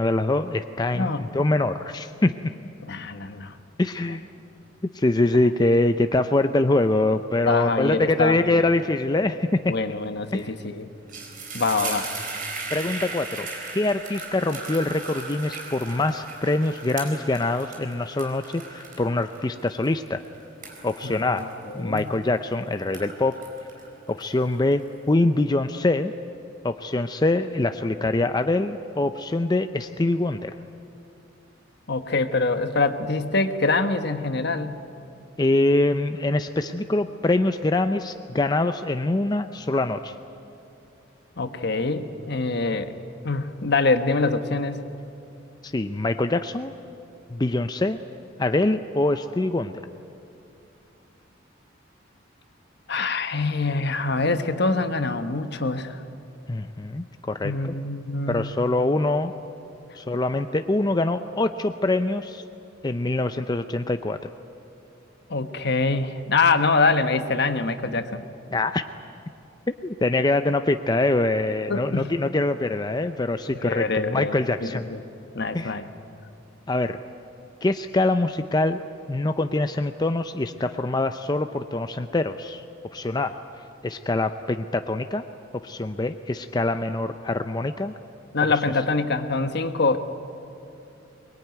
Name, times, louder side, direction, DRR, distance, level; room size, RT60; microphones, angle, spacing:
voice 1, 0.0-2.3 3.8-4.2 4.9-9.7 10.3-10.5 11.8-11.9 12.7-13.5 13.7-20.2 20.8-21.5 21.7-23.4 24.1-26.1 26.6-30.5 35.4-40.1 45.6-46.7 47.3-48.0 48.4-49.8 56.5-57.8 58.3-59.3 59.9-62.4 62.8-64.2 68.5-68.8 69.8-74.9 75.5-75.8 76.7-77.0 77.6-78.8 79.1-82.6 82.9-83.4 83.8-85.3 85.5-87.9, left 2 dB, 20° left, 8 dB, 0.5 m, -24 dB
voice 2, 0.9-1.3 2.8-3.6 7.5-8.6 9.7-10.9 11.5-12.1 21.0-21.5 21.7-22.1 31.9-34.8 41.4-42.9 43.2-44.8 52.9-56.0 57.4-58.5 65.3-68.2 71.7-72.1 73.6-74.3 74.6-75.0 75.3-75.8 88.3-90.0, left 3 dB, 60° left, 8 dB, 1.2 m, -24 dB
sound 1, 10.4-10.6 10.9-22.4 22.8-24.7, right 3 dB, 45° right, 4.5 m, -37 dB
23.0 x 21.5 x 9.3 m, 2.6 s
head